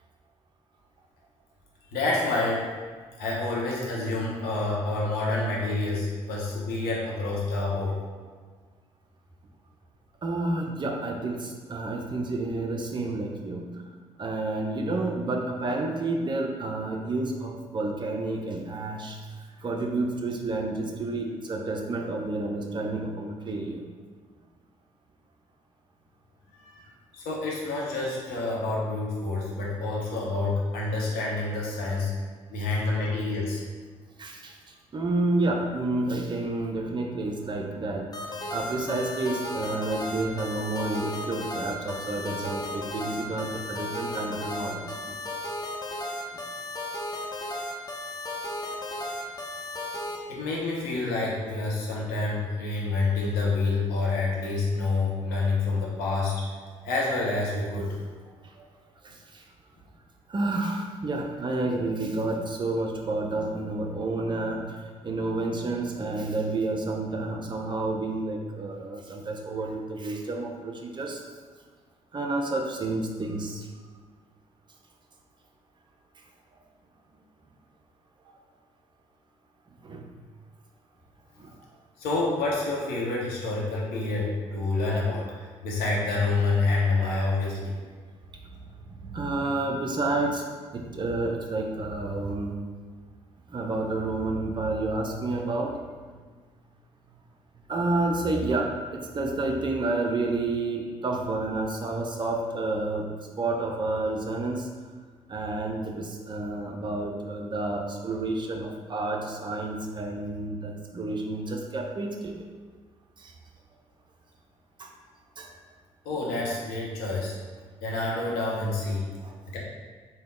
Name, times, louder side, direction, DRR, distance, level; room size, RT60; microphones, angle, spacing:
voice 1, 1.9-2.7 3.2-8.0 26.6-26.8 27.1-32.1 32.5-33.6 50.3-56.3 56.8-58.0 82.0-87.7 116.0-117.4 117.8-119.0 119.5-119.6, left 3 dB, 65° left, -4 dB, 0.9 m, -28 dB
voice 2, 10.2-13.8 14.2-19.2 19.6-23.8 34.2-34.6 34.9-38.1 38.5-45.2 58.4-58.6 59.0-59.4 60.3-71.2 72.1-73.7 79.8-80.1 81.4-81.5 88.5-88.6 88.9-90.4 90.7-92.6 93.5-95.8 97.7-103.1 103.4-104.7 105.3-112.5 113.2-113.3 114.8-114.9 115.4-115.5 119.2-119.4, right 2 dB, 30° right, 1 dB, 0.6 m, -30 dB
sound 1, 38.1-50.2, left 1 dB, 25° left, 0.6 m, -35 dB
3.5 x 2.2 x 3.6 m, 1.5 s
figure-of-eight pair, 45°, 17 cm